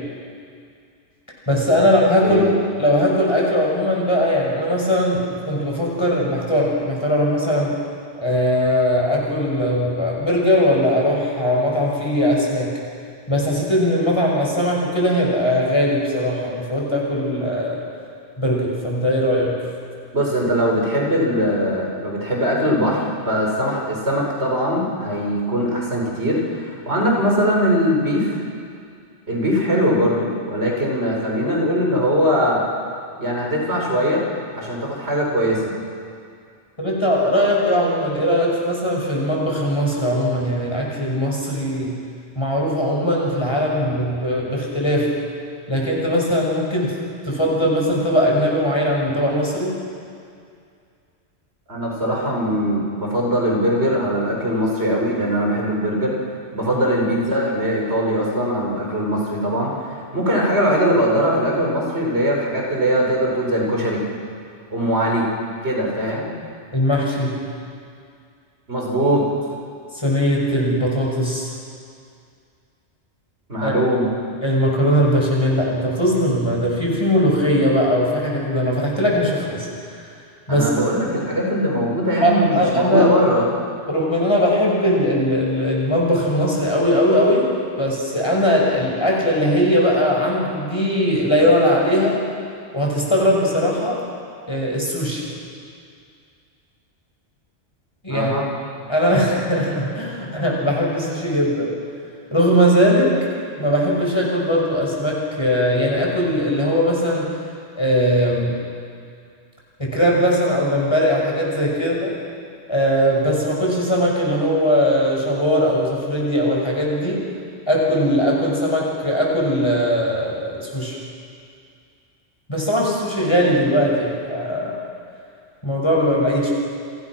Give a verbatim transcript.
بس انا لو هاكل لو هاكل اكل عموما بقى، يعني انا مثلا كنت بفكر محتار محتار اروح مثلا آه، اكل آه، برجر، ولا اروح مطعم فيه اسماك. بس حسيت ان المطعم مع السمك وكده هيبقى غالي بصراحة، يعني فقلت اكل آه، برجر. فانت ايه رأيك؟ بص، انت لو بتحب ال لو بتحب اكل البحر، فالسمك السمك طبعا هيكون احسن كتير. وعندك مثلا البيف. البيف حلو برضو، ولكن خلينا نقول اللي هو يعني هتدفع شوية عشان تاخد حاجة كويسة. طب انت رأيك ايه عموما؟ ايه رأيك في مثلا في المطبخ المصري عموما؟ يعني الأكل المصري معروف عموما في العالم ب- باختلافه، لكن انت مثلا ممكن تفضل مثلا طبق أجنبي معين عن طبق مصري؟ انا بصراحة م- بفضل البرجر على الاكل المصري قوي، لان انا بحب البرجر. بفضل البيتزا اللي هي ايطالي اصلا على الاكل المصري طبعا. ممكن الحاجة الوحيدة اللي بقدرها في الاكل المصري اللي هي الحاجات اللي هي تقدر تقول زي الكشري، ام علي كده، فاهم؟ المحشي، مظبوط. صينية البطاطس، معلوم. المكرونة البشاميل. لا انت بتظلم، ده في في ملوخية بقى وفي حاجات، ده انا فتحت لك مش هتخلص. انا بس بقول لك الحاجات اللي موجودة يعني انا مش موجودة انا بره. رغم ان انا بحب ال- ال- ال- المطبخ المصري قوي قوي قوي، بس انا الاكله اللي هي بقى عندي لا يعلى عليها، وهتستغرب بصراحه، آه، السوشي. يعني اها. انا انا بحب السوشي جدا. رغم ذلك ما بحبش اكل برضو اسماك، آه، يعني اكل اللي هو مثلا آم، كراب مثلا او جمبري او حاجات زي كده. آه بس ما اكلش سمك اللي هو شبار او زفردي او الحاجات دي. اكل اكل سمك، اكل آه سوشي. بس طبعا السوشي غالي دلوقتي، يعني فالموضوع بيبقى بعيد شوية.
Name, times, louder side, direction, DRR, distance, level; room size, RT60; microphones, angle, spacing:
voice 1, 1.5-2.4 2.8-7.7 8.2-12.7 13.3-17.8 18.4-19.5 36.8-42.0 42.3-45.1 45.7-46.9 47.2-49.8 66.7-67.4 69.9-71.5 73.6-73.8 74.4-80.0 80.5-80.7 82.2-83.1 83.9-87.5 87.8-92.2 92.7-94.0 94.5-95.2 98.0-98.3 98.9-101.7 102.3-103.1 103.6-107.3 107.8-108.6 109.8-112.1 112.7-117.2 117.7-121.0 122.5-124.8 125.6-126.5, equal, 25° left, -3 dB, 6.3 m, -19 dB
voice 2, 2.2-2.5 20.1-28.4 29.3-32.6 33.2-34.2 34.5-35.8 51.7-56.1 56.5-64.0 64.7-65.3 65.6-66.3 68.7-69.2 73.5-74.1 80.5-83.6 98.1-98.4, equal, 65° right, -2 dB, 5.7 m, -21 dB
29.5 x 26.0 x 6.2 m, 2.3 s
omnidirectional pair, 1.2 m